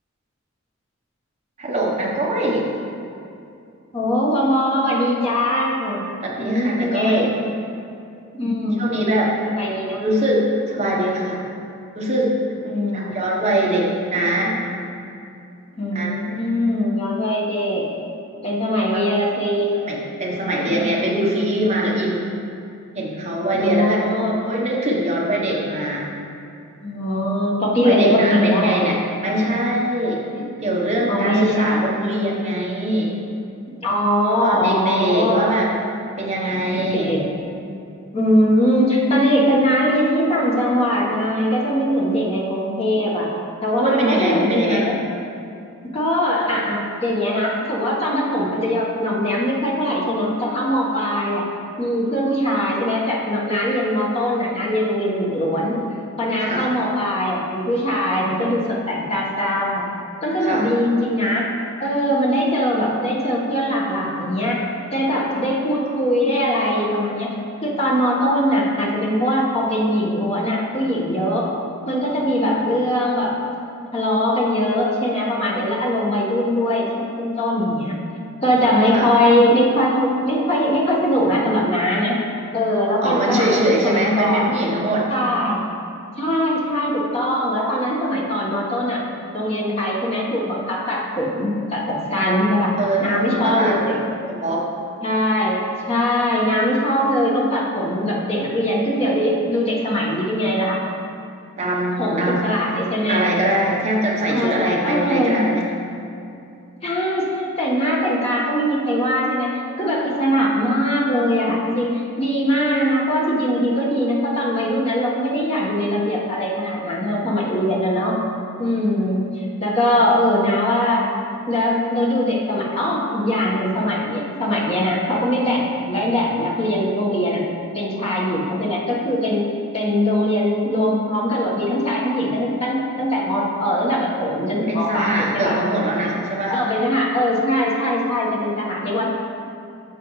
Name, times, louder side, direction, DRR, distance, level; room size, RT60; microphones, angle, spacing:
voice 1, 1.6-2.7 6.2-7.3 8.8-9.3 10.0-11.4 11.9-12.4 12.9-14.6 15.9-16.1 18.9-19.1 19.7-22.3 22.9-24.0 24.4-26.1 27.8-30.2 30.6-33.1 34.4-35.7 36.2-37.1 43.8-44.8 56.4-56.7 60.4-60.7 78.9-79.1 83.0-85.1 92.8-93.8 94.3-94.6 101.6-102.7 103.1-105.7 134.7-136.6, right 1 dB, 30° right, -3 dB, 1.1 m, -22 dB
voice 2, 3.9-6.1 6.4-7.3 8.3-9.1 9.6-10.0 10.9-11.0 12.7-13.2 15.7-17.8 18.4-19.7 20.7-20.9 23.6-24.4 26.8-28.9 31.1-31.9 33.8-35.6 36.4-37.2 38.1-43.3 43.6-44.9 45.9-51.4 51.8-55.7 56.2-59.8 60.2-61.5 61.8-64.6 64.9-67.3 67.6-71.5 71.9-73.4 73.9-78.0 78.4-82.2 82.5-84.5 85.1-85.6 86.2-89.0 89.3-92.7 93.0-94.0 95.0-100.8 102.0-103.2 104.3-105.5 106.8-109.5 109.8-118.2 118.6-121.1 121.5-127.4 127.7-129.5 129.7-135.6 136.5-139.1, equal, 25° left, -4 dB, 1.4 m, -21 dB
12.0 x 6.9 x 3.2 m, 2.5 s
head